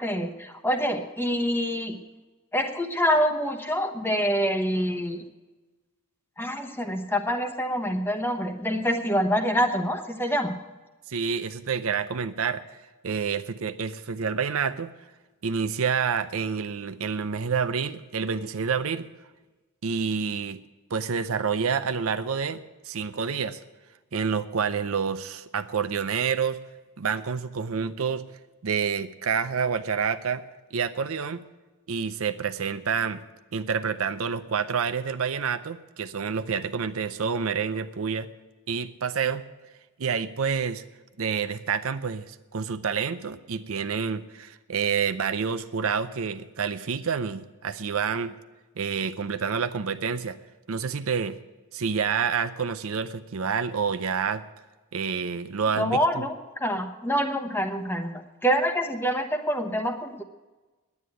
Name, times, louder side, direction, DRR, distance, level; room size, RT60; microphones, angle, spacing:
voice 1, 0.0-2.0 2.5-5.2 6.4-10.5 55.8-56.3 56.6-58.1 58.4-60.2, equal, 10° left, 6 dB, 1.0 m, -26 dB
voice 2, 11.1-14.9 15.4-19.1 19.8-20.6 20.9-23.6 24.1-26.6 27.0-28.2 28.6-30.4 30.7-31.4 31.9-33.2 33.5-38.3 38.7-39.4 40.0-40.8 41.2-48.4 48.8-50.4 50.7-51.4 51.7-54.4 54.9-56.3, right 6 dB, 65° right, 11 dB, 0.6 m, -28 dB
10.0 x 9.5 x 9.5 m, 1.2 s
head